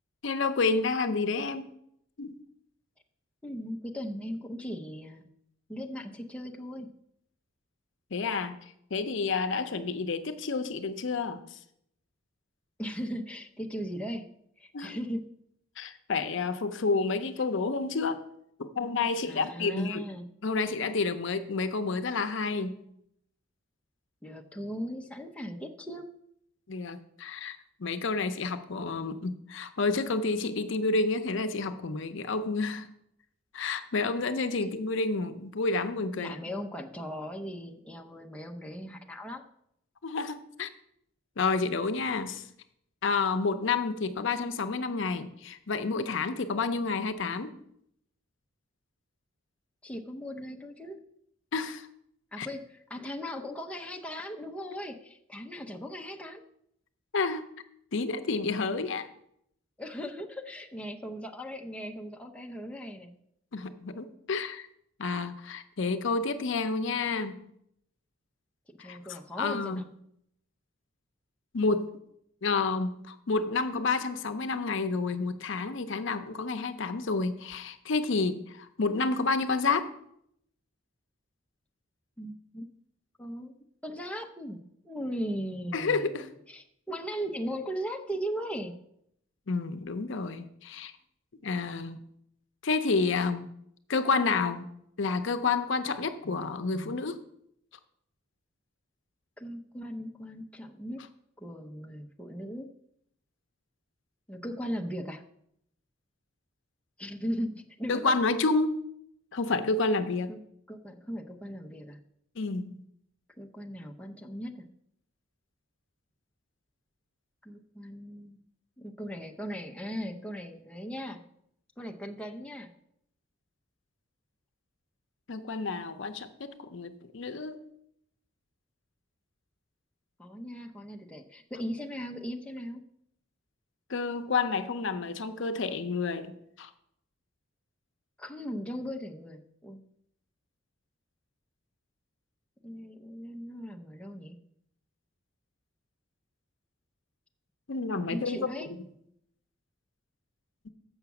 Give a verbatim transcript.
Hello Quỳnh, đang làm gì đấy em? Ừ, cuối tuần em cũng chỉ à, lướt mạng chơi chơi thôi. Thế à, thế thì à, đã chuẩn bị để tiếp chiêu chị được chưa? Thế chiều gì đây? Phải à, phục thù mấy cái câu đố hôm trước. Hôm nay chị đã tìm được, À, hôm nay chị đã tìm được mấy mấy câu mới rất là hay. được thôi, sẵn sàng tiếp chiêu. Được. Mấy câu này chị học của hồi trước công ty chị đi team building ấy, thế là chị học của mấy cái ông mấy ông dẫn chương trình team building vui lắm, buồn cười Lại lắm. mấy ông quản trò ấy gì, eo ơi, mấy ông đấy hại não lắm. Rồi chị đố nha. À, một năm thì có ba trăm sáu mươi lăm ngày. Vậy mỗi tháng thì có bao nhiêu ngày? Hai mươi tám. Chỉ có một ngày thôi chứ. À quên, à tháng nào cũng có ngày hai mươi tám, đúng rồi. Tháng nào chẳng có ngày hai mươi tám. À, tí nữa thì bị hớ nhá. Nghe không rõ đấy, nghe không rõ cái hớ này này. À, thế câu tiếp theo nha. Chị cho em câu nào khó Ờ, hơn xem nào. một ờ, một năm có ba trăm sáu mươi lăm ngày rồi, một tháng thì tháng nào cũng có ngày hai mươi tám rồi. Thế thì một năm có bao nhiêu con giáp? Ừ, có con giáp. Ui. Một năm chỉ một con giáp thôi chứ mấy. Ừ, đúng rồi. À, thế thì à, cơ quan nào là cơ quan quan trọng nhất của người phụ nữ? Cơ quan quan trọng nhất của người phụ nữ là cơ quan làm việc à? Cơ Đúng quan không? nói chung, không phải cơ quan làm việc. Cơ quan không phải cơ quan làm việc à? Ừ. Cơ quan nào quan trọng nhất à? Cơ quan câu này câu này à câu này đấy nha. Câu này cấn cấn nha. Cơ quan nào quan trọng nhất của người phụ nữ? Khó nha, khó nha, để để gợi ý xem nào, gợi ý em xem nào. Cơ quan này không nằm ở trong cơ thể người. Không nằm trong cơ thể người. Ui, nó nằm ở đâu nhỉ? Không nằm ở Em trong chịu cơ thể. đấy.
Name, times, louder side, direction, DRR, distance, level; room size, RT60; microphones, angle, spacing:
voice 1, 0.2-1.7 2.2-2.4 8.1-8.6 8.9-11.6 14.7-15.0 15.8-18.2 18.6-20.0 20.4-22.8 26.7-32.9 33.5-36.4 40.0-40.7 41.4-42.5 43.0-47.5 51.5-51.9 52.4-52.5 57.1-57.5 57.9-59.1 63.5-64.7 65.0-67.4 68.8-69.8 71.5-71.9 72.4-79.9 85.7-86.3 89.5-90.9 91.4-92.0 92.6-93.5 93.9-94.7 95.0-97.2 107.9-108.8 109.3-110.3 112.4-112.8 125.3-127.6 133.9-136.7 147.7-148.8 150.6-150.7, left 4 dB, 65° left, 9 dB, 0.6 m, -30 dB
voice 2, 3.4-5.3 5.7-6.9 12.8-14.3 14.6-15.3 19.2-20.3 24.2-26.1 36.2-39.4 49.8-51.0 52.3-56.4 59.8-63.1 68.8-69.9 82.2-82.7 83.2-83.5 83.8-88.7 99.4-101.1 101.4-102.7 104.3-105.2 107.0-108.2 110.3-110.4 110.7-112.0 113.4-114.6 117.4-118.4 118.8-121.2 121.8-122.7 130.2-132.8 138.2-139.8 142.6-144.4 148.1-148.7, equal, 5° left, 2 dB, 0.6 m, -38 dB
7.1 x 5.8 x 7.1 m, 0.74 s
head